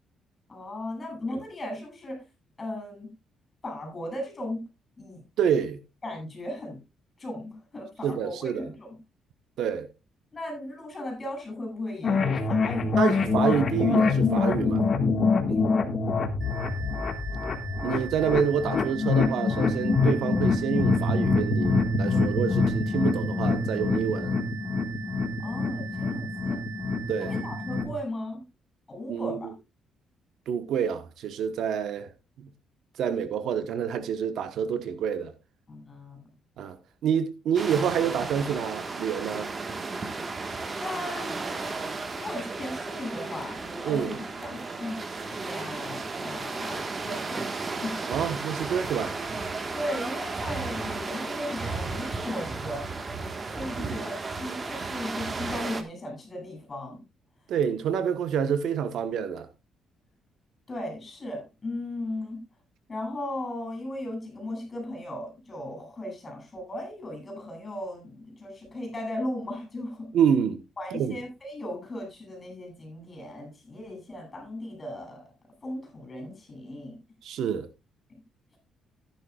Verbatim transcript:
哦，那蒙特利尔是不是嗯法国的这种以对，感觉很重，是的，法国味是的，很重？对。那路上的标识会不会也是法语它以法语地域的是法语嘛？你在那边如果打出租车的话，首先对方会先用法语跟你来说，如果是听听不懂的话，再用英文。哦，这样子。那边对，打车贵吗？Uber 吧。嗯，都贵啊。其实在，在美国或者加拿大，其实打车都挺贵的嗯，啊。你你以后还有打算去哪旅游吗？嗯，如果这边顺利的话，我挺嗯，想去一下呃墨西哥。哦，墨西哥是吧？对，因为在我们这边以前我没去墨西哥，所以其实这是一个清单里面想去的地方。对，你从那边过去还是非常方便的。对，是，嗯，然后因为有几个墨西哥朋友就会想说，哎，有一个朋友就是可以带带路嘛，就嗯，玩一些对，非游客去的那些景点，体验一下当地的风土人情。是。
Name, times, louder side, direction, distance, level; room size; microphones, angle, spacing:
voice 1, 0.5-2.3 2.6-3.1 3.6-4.6 5.0-5.2 6.0-6.8 7.2-9.0 10.3-13.1 15.4-16.3 25.4-26.6 27.2-28.5 28.9-29.5 35.7-36.2 40.7-41.5 42.2-48.0 49.7-52.9 53.6-57.0 60.7-62.4 62.9-70.1 70.8-75.3 75.6-77.0, left 1 dB, 25° left, 6.9 m, -37 dB
voice 2, 5.4-5.8 8.0-8.7 9.6-9.9 13.0-14.9 15.5-15.6 17.8-24.4 27.1-27.3 29.1-29.5 30.5-32.1 32.4-32.5 33.0-35.3 36.6-36.8 37.0-39.5 43.8-44.2 48.1-49.2 53.8-54.0 57.5-59.5 70.1-70.6 70.9-71.1 77.2-77.7, right 8 dB, 70° right, 1.1 m, -28 dB
sound 1, 12.0-28.0, left 4 dB, 40° left, 1.7 m, -25 dB
sound 2, 16.4-27.8, right 9 dB, 40° right, 6.6 m, -42 dB
beach sea ocean waves with people, 37.5-55.8, right 3 dB, 25° right, 1.4 m, -34 dB
14.5 x 10.5 x 2.3 m
cardioid pair, 140°, 0 cm